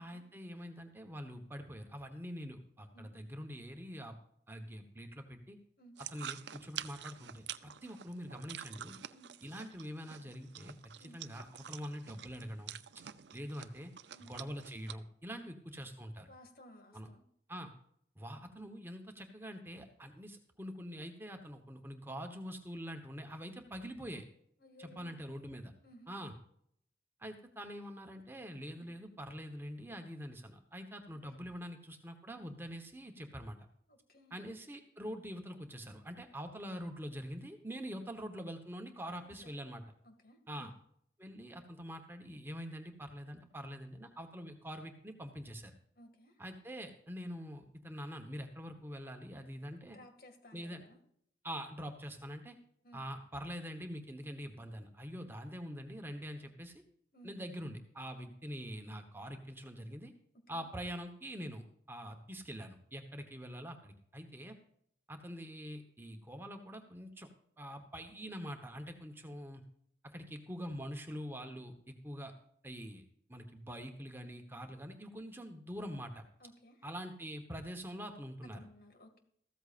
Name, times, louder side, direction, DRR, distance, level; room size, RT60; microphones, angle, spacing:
voice 1, 0.0-4.2 4.5-5.6 6.1-9.0 9.4-10.7 11.0-12.7 13.3-13.9 14.2-16.3 16.9-17.1 17.5-17.7 18.2-24.2 24.8-25.7 26.1-26.3 27.2-33.6 34.3-39.8 40.5-40.7 41.2-45.7 46.4-50.0 50.5-50.8 51.4-52.5 52.9-56.8 57.2-60.1 60.5-64.6 65.1-67.3 67.6-69.6 70.0-72.3 72.6-73.0 73.3-76.2 76.8-78.6, equal, 15° right, 5 dB, 1.1 m, -45 dB
sound 1, 6.0-14.9, right 10 dB, 85° right, 0.6 m, -48 dB
voice 2, 16.3-17.2 24.6-25.2 25.8-26.1 28.7-28.9 31.1-31.5 33.9-34.4 37.8-38.0 39.2-39.5 40.0-40.7 46.0-46.4 49.9-51.0 52.8-53.0 57.1-57.4 60.5-60.6 76.4-76.9 78.5-79.2, equal, 55° left, 5 dB, 2.2 m, -58 dB
15.0 x 13.5 x 2.5 m, 0.67 s
head